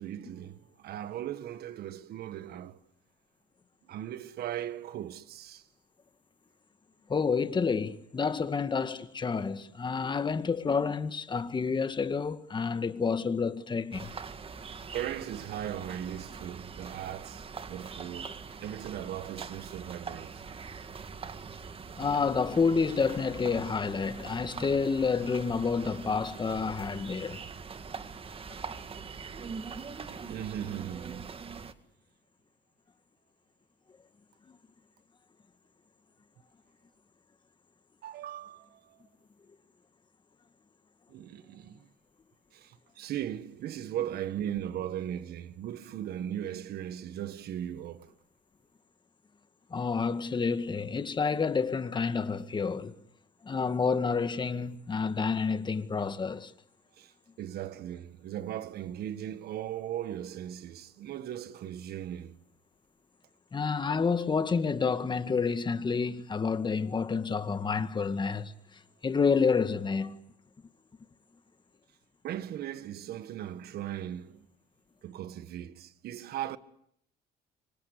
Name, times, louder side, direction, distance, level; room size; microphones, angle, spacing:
voice 1, 0.0-2.8 3.9-5.6 14.9-18.4 18.6-20.4 30.3-31.4 38.0-39.0 41.1-41.9 42.5-48.1 57.0-57.1 57.4-62.4 72.2-74.4 75.0-76.6, right 11 dB, 70° right, 1.7 m, -38 dB
voice 2, 7.1-14.1 22.0-27.4 49.7-52.9 53.4-56.5 63.5-68.5 69.0-70.2, left 5 dB, 25° left, 1.9 m, -29 dB
sound 1, 13.9-31.7, right 5 dB, 35° right, 2.0 m, -43 dB
25.5 x 25.5 x 8.3 m
cardioid pair, 110°, 17 cm